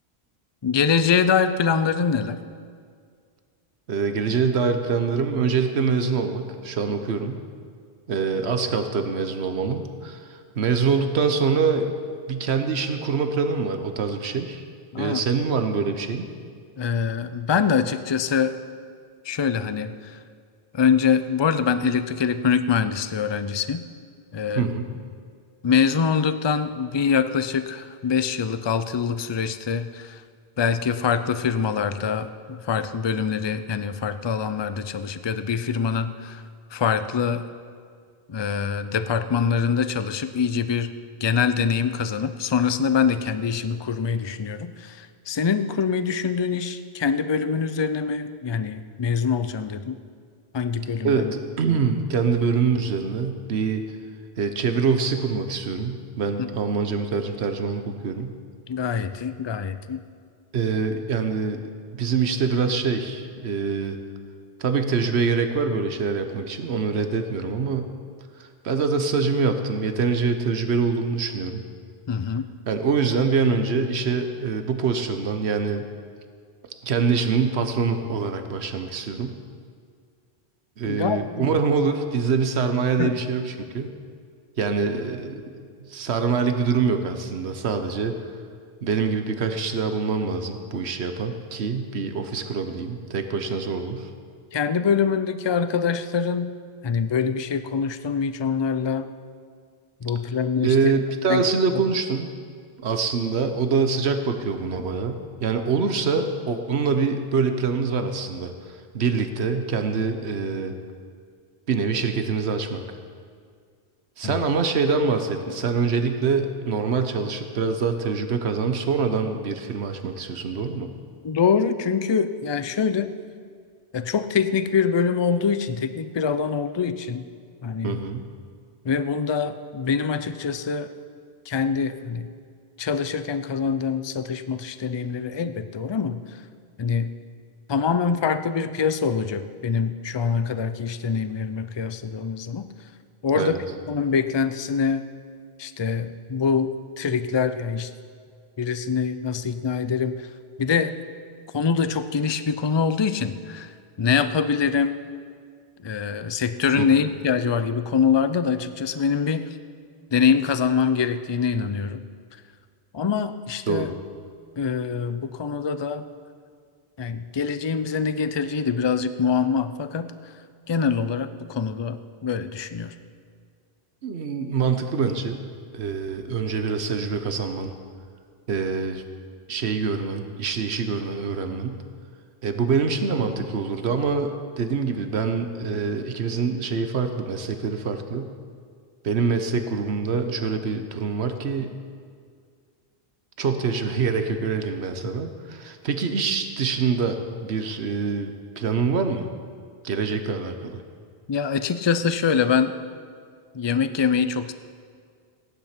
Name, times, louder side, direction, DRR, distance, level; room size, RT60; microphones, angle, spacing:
voice 1, 0.6-2.4 14.9-15.2 16.8-18.6 19.2-20.2 20.7-23.8 24.3-24.7 25.6-30.2 30.6-36.4 36.7-37.4 38.3-40.9 41.2-50.0 50.5-51.3 51.7-51.8 56.4-56.5 58.7-60.0 72.1-72.5 80.9-81.5 83.0-83.1 94.5-96.5 96.8-99.1 100.0-100.8 101.3-101.4 114.2-114.4 121.2-123.1 123.9-127.2 127.6-128.0 128.8-130.9 131.5-132.3 132.8-136.2 136.8-137.1 137.7-142.7 143.2-143.6 143.9-145.1 145.6-147.9 148.6-150.3 150.6-150.9 151.5-155.0 155.8-159.5 160.1-162.0 162.9-163.9 164.6-166.1 167.0-170.3 170.7-172.9 201.3-202.8 203.5-204.5, left 6 dB, 35° left, 11 dB, 0.4 m, -24 dB
voice 2, 3.9-7.4 8.1-11.9 12.3-14.6 15.0-16.3 24.5-24.8 51.0-51.3 51.6-53.9 54.4-58.3 60.5-61.6 62.0-64.0 64.6-67.9 68.4-71.6 72.7-75.9 76.8-79.3 80.8-83.9 84.6-85.4 85.9-88.2 88.8-94.1 100.6-102.3 102.8-110.7 111.7-112.8 114.2-120.9 127.8-128.2 143.3-143.6 156.8-157.0 163.7-163.9 174.0-175.4 175.7-177.7 178.5-179.0 179.5-181.8 182.4-188.3 189.0-191.7 193.4-199.3 199.8-200.8, right 5 dB, 85° right, 7 dB, 1.2 m, -25 dB
16.5 x 10.5 x 5.8 m, 2.1 s
omnidirectional pair, 1.1 m